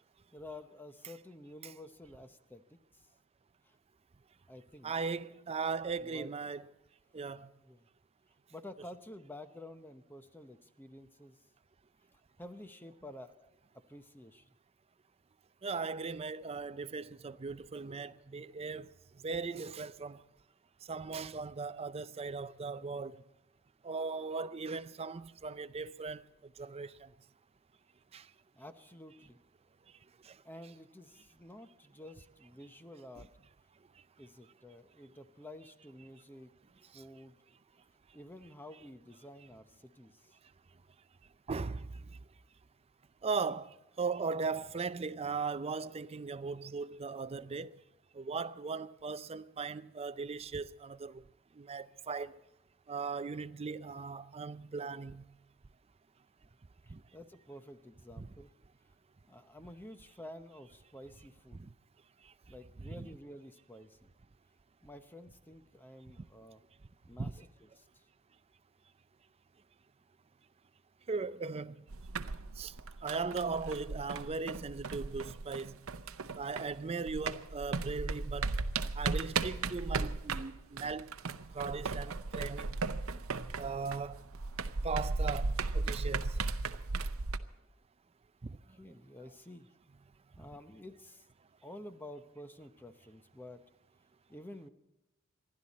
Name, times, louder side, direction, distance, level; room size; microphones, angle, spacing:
voice 1, 0.3-3.1 3.6-3.7 4.5-4.9 6.0-6.3 7.1-7.2 7.6-7.9 8.5-11.4 12.4-13.5 13.7-14.5 28.5-29.4 30.4-33.3 34.2-36.5 36.8-37.4 38.1-40.4 56.4-56.5 56.8-58.5 59.3-61.6 62.5-64.1 64.8-66.6 67.0-68.1 88.7-89.7 90.3-91.3 91.6-93.6 94.3-94.7, left 1 dB, 10° left, 0.8 m, -51 dB
voice 2, 4.8-6.6 7.1-7.5 15.6-18.9 19.2-20.2 20.9-23.2 23.8-26.2 26.6-27.1 28.1-28.3 30.2-30.4 41.5-41.9 43.2-47.7 48.1-51.2 51.6-52.3 52.9-55.2 56.9-57.0 58.2-58.3 61.6-61.7 62.8-63.1 67.2-67.3 71.1-71.8 72.6-72.7 73.0-75.8 76.4-78.5 79.0-81.1 81.5-82.8 83.6-84.2 84.8-86.4 88.4-88.6, right 4 dB, 30° right, 0.4 m, -38 dB
sound 1, 71.9-76.8 77.1-87.4, right 4 dB, 75° right, 0.8 m, -36 dB
27.0 x 12.0 x 4.2 m
head